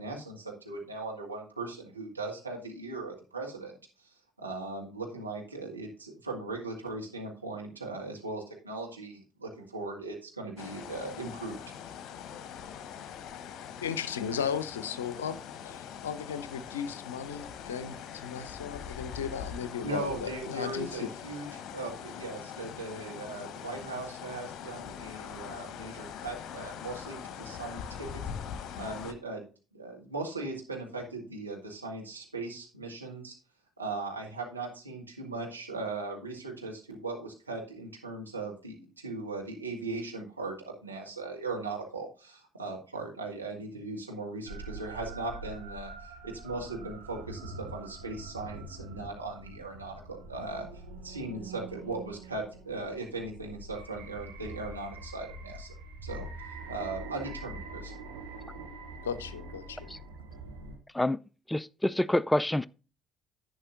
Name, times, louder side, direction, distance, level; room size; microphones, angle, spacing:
voice 1, 0.0-11.6 19.8-28.1 28.7-29.4 29.7-33.3 33.8-55.7 56.0-57.9, right 3 dB, 85° right, 1.6 m, -39 dB
sound 1, 10.6-29.1, left 8 dB, 55° left, 0.9 m, -42 dB
voice 2, 13.8-15.4 15.6-21.1 59.0-59.9, left 7 dB, 75° left, 0.6 m, -36 dB
sound 2, 44.5-60.8, right 2 dB, 70° right, 1.2 m, -44 dB
voice 3, 61.5-62.7, left 1 dB, 10° left, 0.3 m, -27 dB
11.0 x 9.2 x 2.5 m
figure-of-eight pair, 50°, 0 cm